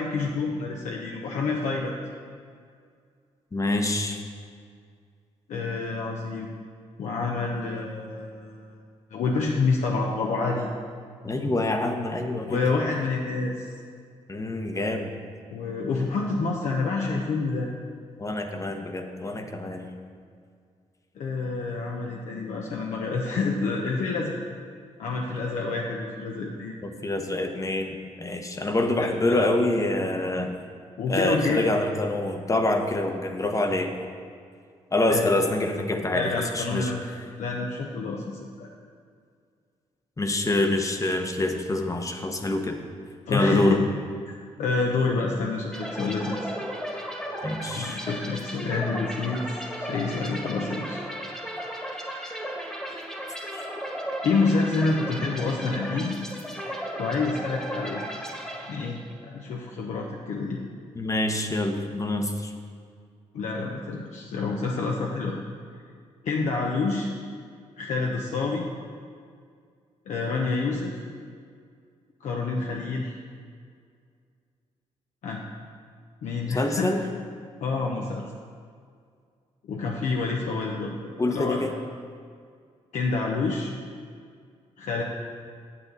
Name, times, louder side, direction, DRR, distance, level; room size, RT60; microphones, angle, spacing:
voice 1, 0.0-2.0 5.5-6.5 7.0-8.8 9.1-10.7 12.5-13.7 15.5-17.7 21.2-24.4 25.0-26.8 29.0-29.4 31.0-31.7 35.1-35.3 36.1-37.1 37.4-38.7 43.3-43.7 44.3-46.5 47.8-51.0 54.2-56.2 57.0-58.0 58.7-59.0 59.2-60.6 63.3-65.4 66.2-67.1 67.8-68.6 70.1-71.0 72.2-73.2 75.2-75.4 76.2-77.0 77.6-78.2 79.6-81.6 82.9-83.7 84.8-85.0, left 3 dB, 75° left, -1 dB, 0.8 m, -28 dB
voice 2, 3.5-4.2 11.2-12.6 14.3-15.1 18.2-19.9 26.8-30.6 31.1-33.9 34.9-36.9 40.2-42.8 43.3-43.8 47.4-48.0 53.5-53.6 60.9-62.5 76.4-77.0 81.2-81.7, left 2 dB, 25° left, 5 dB, 0.9 m, -26 dB
sound 1, 45.7-59.3, equal, 5° left, 1.4 m, -35 dB
8.5 x 7.8 x 4.0 m, 2.1 s
cardioid pair, 70°, 13 cm